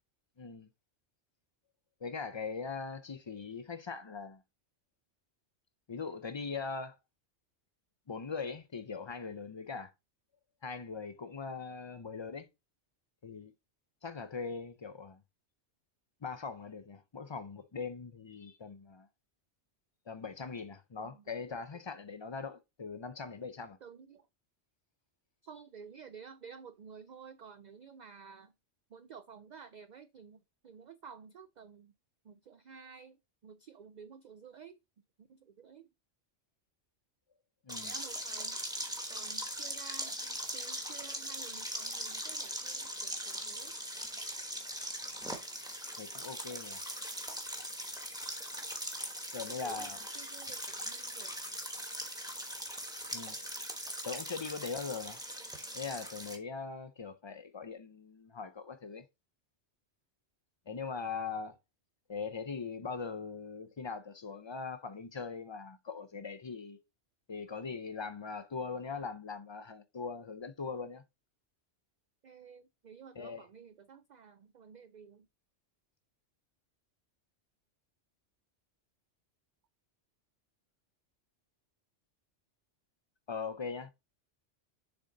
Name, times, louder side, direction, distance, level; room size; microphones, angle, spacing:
voice 1, 0.4-0.7 2.0-4.4 5.9-7.0 8.1-9.9 10.6-12.5 13.2-13.5 14.0-15.2 16.2-19.1 20.1-23.8 37.7-37.9 46.0-46.8 49.3-50.0 53.1-53.4 54.0-55.2 55.7-59.0 60.7-61.6 62.1-66.8 67.3-71.0 73.2-73.4 83.3-83.9, left 5 dB, 45° left, 0.4 m, -41 dB
voice 2, 21.0-21.6 23.8-24.2 25.4-28.5 28.9-31.9 32.2-33.2 33.4-34.8 35.2-35.9 37.8-38.6 39.1-43.7 49.3-49.9 50.1-51.6 72.2-75.3, right 6 dB, 60° right, 0.5 m, -52 dB
sound 1, 37.7-56.4, equal, 5° right, 1.1 m, -40 dB
7.0 x 3.8 x 3.8 m
omnidirectional pair, 1.2 m